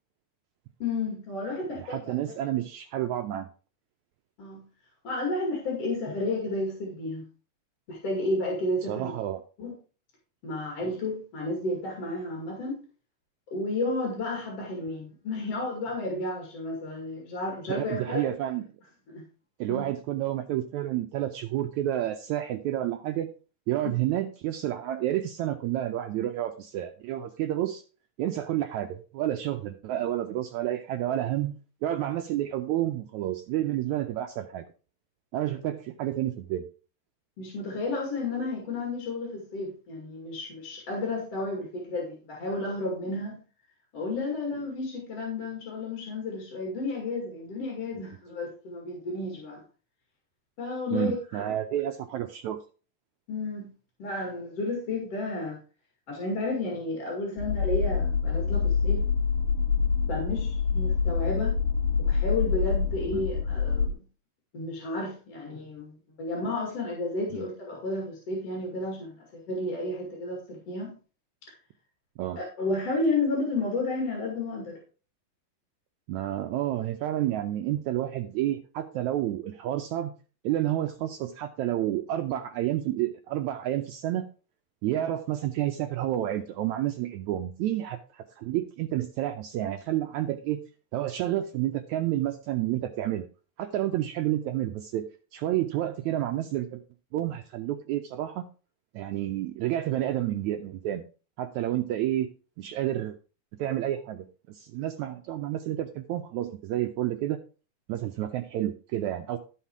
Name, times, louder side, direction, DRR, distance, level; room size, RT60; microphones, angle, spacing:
voice 1, 0.8-2.2 4.4-4.7 5.0-7.2 7.9-9.1 9.6-9.7 10.4-12.8 13.5-18.2 19.1-19.2 19.7-19.8 23.8-23.9 37.4-43.4 43.9-49.6 50.6-51.5 53.3-53.7 54.0-55.6 56.1-59.0 60.1-61.6 62.0-64.0 64.5-65.9 66.2-70.9 72.4-74.8, left 2 dB, 50° left, -1 dB, 3.2 m, -32 dB
voice 2, 1.8-3.5 8.9-9.4 17.7-18.6 19.6-23.3 23.7-27.8 28.2-34.6 35.3-36.7 50.9-52.6 63.1-63.3 67.3-67.4 72.2-72.4 76.1-80.1 80.4-84.2 84.8-90.6 90.9-93.2 93.6-95.0 95.3-96.8 97.1-98.4 98.9-101.0 101.4-102.3 102.6-103.2 103.6-107.4 107.9-109.4, right 13 dB, 80° right, 7 dB, 1.7 m, -30 dB
sound 1, 57.4-63.9, left 5 dB, 75° left, 2.3 m, -26 dB
12.5 x 5.8 x 4.6 m, 0.36 s
omnidirectional pair, 3.9 m